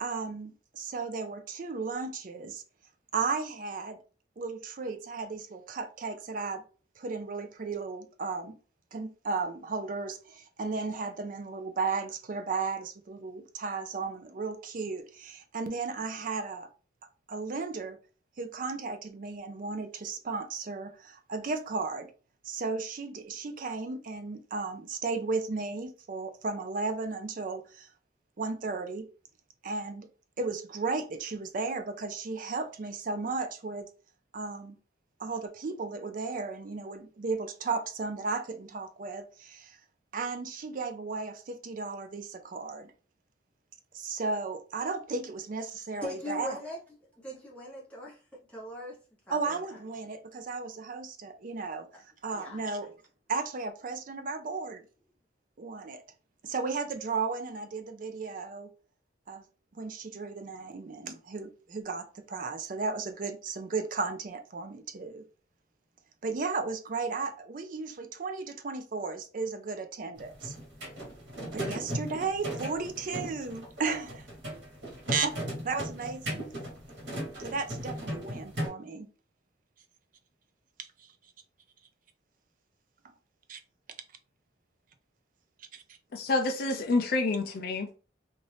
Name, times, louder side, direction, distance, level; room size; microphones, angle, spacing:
voice 1, 0.0-2.6 3.1-4.0 4.4-6.6 7.0-8.6 8.9-16.7 17.3-18.0 18.4-22.1 22.4-27.9 28.4-29.1 29.6-30.1 30.4-33.9 34.3-34.8 35.2-39.8 40.1-42.9 43.9-46.6 49.3-51.9 52.2-52.9 53.3-54.8 55.6-56.0 56.4-58.7 59.3-59.5 59.7-65.2 66.2-70.6 71.5-74.3 75.1-75.3 75.6-76.4 77.3-79.1 81.0-81.1 83.5-83.6 85.7-85.8, right 4 dB, 45° right, 0.4 m, -34 dB
voice 2, 46.0-46.8 47.2-48.2 48.5-49.0 49.3-49.8 51.9-52.0 52.3-52.9, equal, 5° left, 0.9 m, -40 dB
sound 1, 70.2-78.7, equal, 75° right, 1.4 m, -37 dB
voice 3, 86.1-88.0, left 3 dB, 50° left, 0.4 m, -28 dB
2.6 x 2.5 x 3.3 m
head